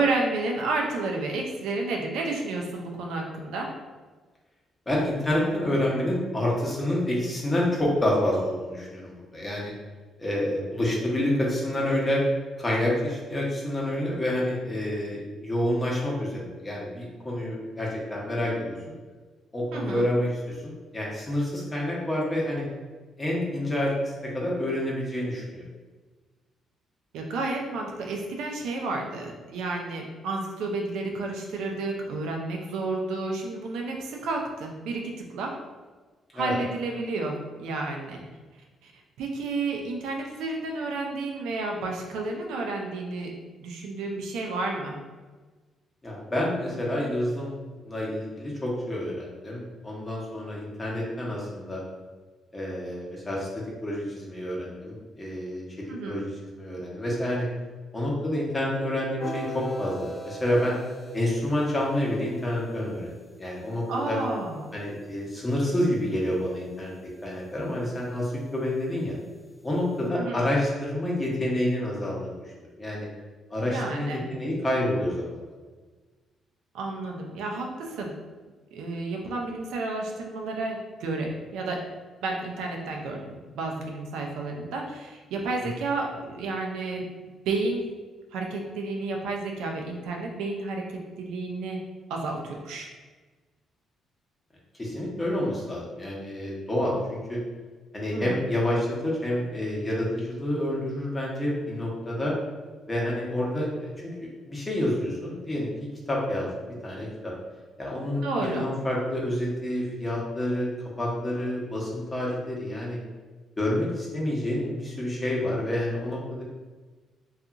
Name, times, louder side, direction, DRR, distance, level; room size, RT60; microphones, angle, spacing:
voice 1, 0.0-3.7 19.7-20.1 27.1-35.5 36.3-38.2 38.8-38.9 39.2-43.3 43.6-45.0 55.9-56.2 63.9-64.7 70.2-70.4 73.7-74.2 76.7-78.1 78.7-81.9 82.2-87.1 87.4-87.9 88.3-91.8 92.1-92.9 98.1-98.4 108.2-108.7, right 3 dB, 90° right, 1 dB, 0.4 m, -31 dB
voice 2, 4.9-9.7 10.2-12.2 12.6-18.8 19.5-22.7 23.2-25.6 36.3-36.6 46.0-47.5 47.8-51.8 52.5-53.5 53.8-55.6 56.1-57.5 57.9-60.8 61.1-63.1 63.4-64.2 64.7-66.9 67.2-69.2 69.6-72.5 72.8-73.1 73.5-75.4 94.8-97.4 97.9-102.3 102.9-105.7 106.1-107.3 107.8-110.7 111.0-113.0 113.6-116.4, left 1 dB, 20° left, -4 dB, 0.8 m, -28 dB
sound 1, 59.2-65.3, equal, 50° left, 0.4 m, -41 dB
2.7 x 2.4 x 2.4 m, 1.3 s
cardioid pair, 90°, 0 cm